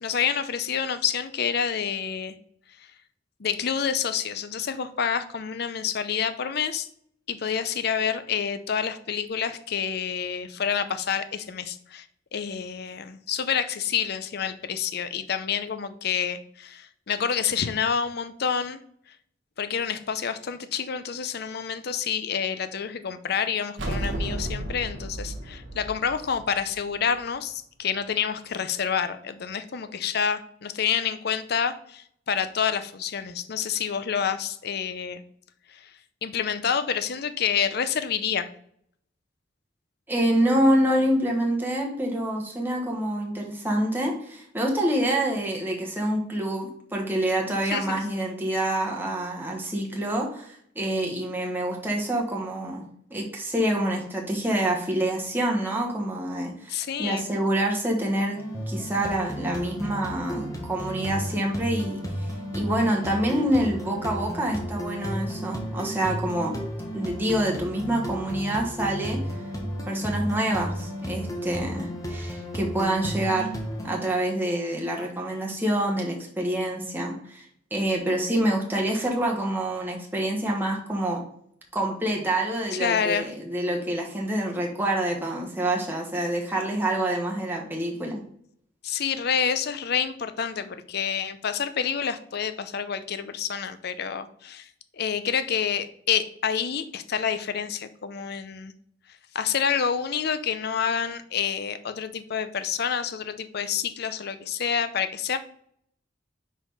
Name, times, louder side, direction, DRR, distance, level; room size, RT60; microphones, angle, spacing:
voice 1, 0.0-2.3 3.4-6.9 7.3-12.1 12.3-18.8 19.6-35.2 35.7-35.9 36.2-38.5 47.7-48.0 56.7-57.3 82.7-83.3 88.8-98.7 99.3-105.4, left 7 dB, 60° left, 11 dB, 0.6 m, -28 dB
sound 1, 23.8-27.2, right 1 dB, 85° right, 1.1 m, -33 dB
voice 2, 40.1-52.8 53.1-58.4 58.7-62.0 62.5-66.6 66.9-69.2 69.9-73.5 73.8-77.4 77.7-81.2 81.7-88.2, right 1 dB, 10° right, -1 dB, 1.2 m, -26 dB
sound 2, 58.3-73.9, equal, 20° left, 1.2 m, -33 dB
4.9 x 4.1 x 5.4 m, 0.66 s
head